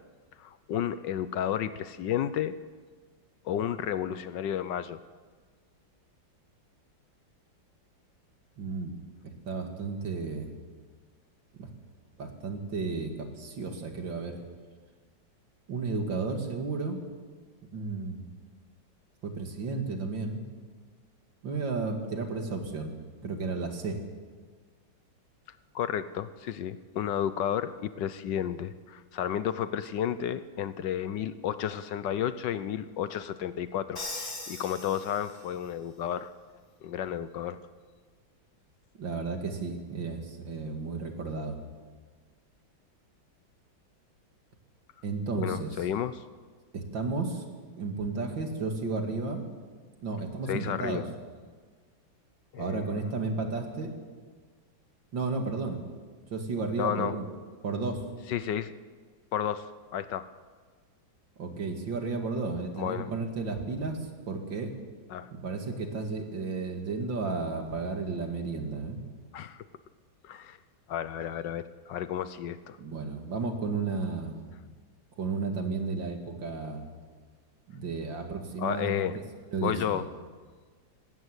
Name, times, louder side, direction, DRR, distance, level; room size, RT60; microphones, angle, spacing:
voice 1, 0.4-2.5 3.4-5.0 25.7-36.3 36.8-37.6 45.3-46.2 50.5-51.1 52.5-53.0 56.8-57.1 58.3-58.7 59.3-60.3 62.8-63.1 65.1-65.3 69.3-69.6 70.2-70.6 70.9-72.8 78.6-79.2 79.6-80.1, left 9 dB, 70° left, 14 dB, 1.3 m, -32 dB
voice 2, 8.6-8.9 9.2-10.5 11.6-11.7 12.2-14.4 15.7-17.0 17.7-18.3 19.2-20.4 21.4-22.9 23.2-24.0 39.0-41.6 45.0-45.8 46.7-47.4 47.8-49.4 50.0-51.0 52.6-53.9 55.1-55.8 56.3-57.2 57.6-58.0 61.4-64.7 65.3-69.0 72.8-74.4 75.2-76.8 77.7-79.1 79.5-80.0, right 4 dB, 70° right, 5 dB, 2.9 m, -33 dB
Crash cymbal, 34.0-35.7, left 2 dB, 45° left, 3.9 m, -40 dB
20.0 x 16.5 x 8.1 m, 1.5 s
omnidirectional pair, 2.1 m